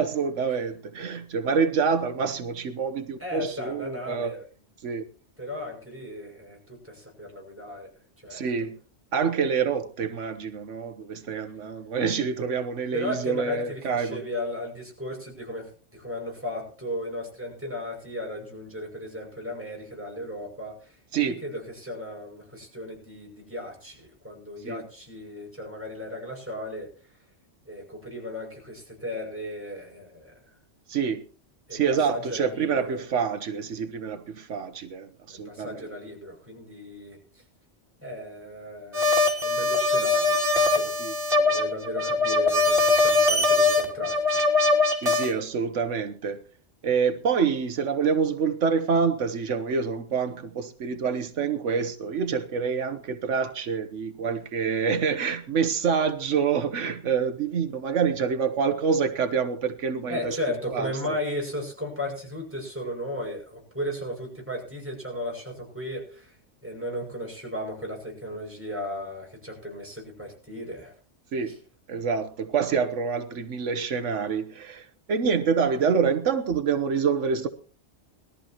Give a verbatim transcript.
Assolutamente. Cioè, mareggiata, al massimo ci vomiti un po' Eh, sta alla su. eh, nave, sì, però anche lì eh, tutto è saperla guidare, cioè, sì. Anche le rotte, immagino, no? Dove stai andando? Magari ci ritroviamo nelle però se magari ti isole Cayman. rifacevi al, al discorso di come, di come hanno fatto i nostri antenati a raggiungere per esempio le Americhe dall'Europa, lì Sì, credo che sia una, una questione di, di ghiacci, quando i sì, ghiacci, c'era magari l'era glaciale, eh, coprivano anche queste terre sì, eh, e il sì, esatto. passaggio era Cioè, prima era più libero. facile, sì, sì, prima era più facile, Il passaggio era assolutamente. libero, quindi è un bello scenario. Sì, vorrei davvero capire questa parte dei contratti. sì, sì, assolutamente. E poi, se la vogliamo svoltare fantasy, diciamo, io sono un po' anche un po' spiritualista in questo. Io cercherei anche tracce di qualche messaggio eh, divino, magari ci arriva qualcosa e capiamo perché l'umanità Eh è certo, come scomparsa. mai sono scomparsi tutti e solo noi, oppure sono tutti partiti e ci hanno lasciato qui e noi non conoscevamo quella tecnologia che ci ha permesso di partire. Sì, esatto, qua si aprono altri mille scenari. E niente, Davide, allora intanto dobbiamo risolvere sto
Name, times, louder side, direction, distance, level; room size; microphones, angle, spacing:
voice 1, 0.0-4.3 4.8-5.0 8.3-8.8 9.1-14.2 21.1-21.4 24.6-24.8 30.9-31.2 31.7-35.8 41.0-41.1 45.0-46.4 46.8-60.4 60.7-60.9 71.3-71.6 71.9-77.5, right 6 dB, 85° right, 1.4 m, -27 dB
voice 2, 3.2-4.4 5.4-7.9 8.2-8.5 12.9-26.9 27.6-30.3 31.7-33.0 35.3-37.4 38.0-41.0 41.4-44.4 60.1-66.4 66.6-70.9 71.5-71.6, left 1 dB, 10° right, 6.6 m, -35 dB
sound 1, 38.9-45.3, left 3 dB, 50° right, 3.0 m, -22 dB
20.0 x 14.0 x 3.0 m
omnidirectional pair, 1.2 m